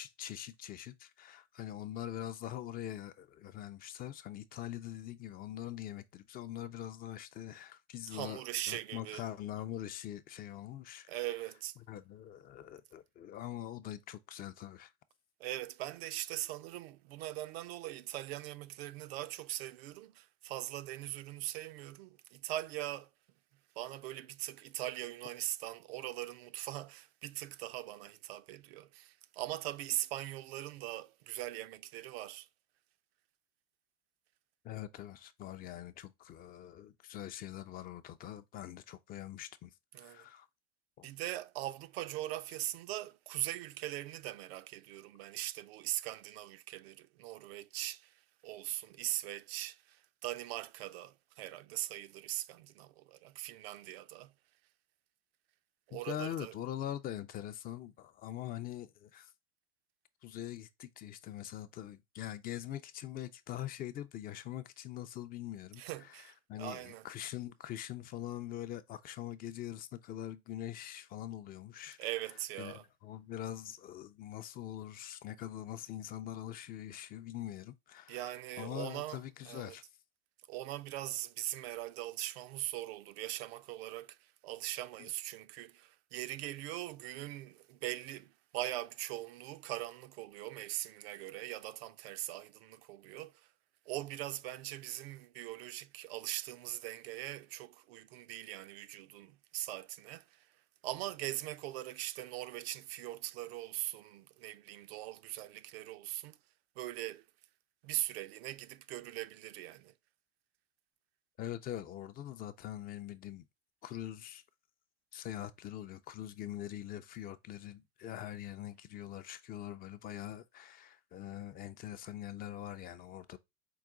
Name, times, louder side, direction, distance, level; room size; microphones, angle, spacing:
voice 1, 0.0-8.4 8.7-11.3 11.9-14.9 34.6-40.5 41.0-41.1 55.9-59.3 60.2-72.0 72.6-79.8 85.0-85.1 111.4-113.5 113.8-114.4 115.1-123.4, left 12 dB, 30° left, 0.4 m, -43 dB
voice 2, 8.1-9.2 11.1-11.8 15.4-23.1 23.8-32.5 39.9-40.3 41.0-48.1 48.4-54.3 55.9-56.5 65.8-67.1 72.0-72.8 78.1-79.8 80.5-93.5 93.9-100.5 100.8-106.4 106.8-107.2 107.8-109.9, right 15 dB, 75° right, 0.5 m, -41 dB
4.8 x 2.2 x 3.6 m
supercardioid pair, 115°, 31 cm